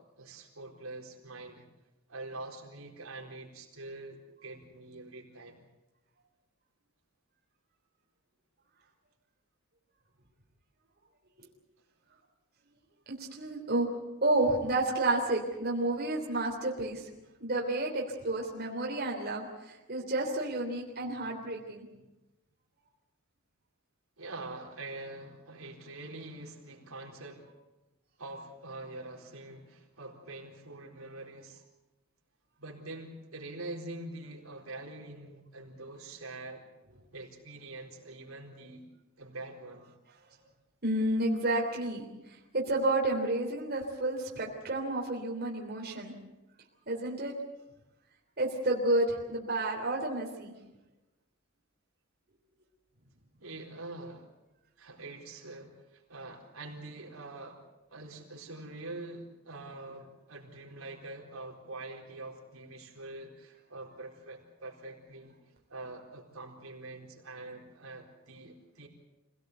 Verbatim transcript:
a spotless mind uh, last week, and it still get me every time. It's still oh oh that's classic. The movie is masterpiece. The way it explores memory and love is just so unique and heartbreaking. Yeah, I, it really is the concept of uh, erasing uh, painful memories, but then realizing the uh, value in, in those shared experience, uh, even the uh, bad one. Mm, exactly. It's about embracing the full spectrum of a human emotion, isn't it? It's the good, the bad, or the messy. Yeah, it's uh, uh, and the uh, uh, s- surreal uh, a dream like a, uh quality of the visual uh, perfect, perfectly uh, uh, complements and uh, the theme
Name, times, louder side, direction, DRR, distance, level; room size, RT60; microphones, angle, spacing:
voice 1, 0.0-1.7 2.1-5.6 24.2-27.5 28.2-31.6 32.6-36.6 37.1-38.9 39.2-39.9 53.4-54.3 54.8-57.6 57.9-65.4 65.7-68.9, right 2 dB, 85° right, 0 dB, 4.2 m, -45 dB
voice 2, 13.1-13.9 14.2-17.1 17.4-21.8 40.8-46.1 46.9-47.3 48.4-50.5, right 2 dB, 45° right, 0 dB, 3.3 m, -31 dB
26.0 x 17.5 x 8.1 m, 1.0 s
head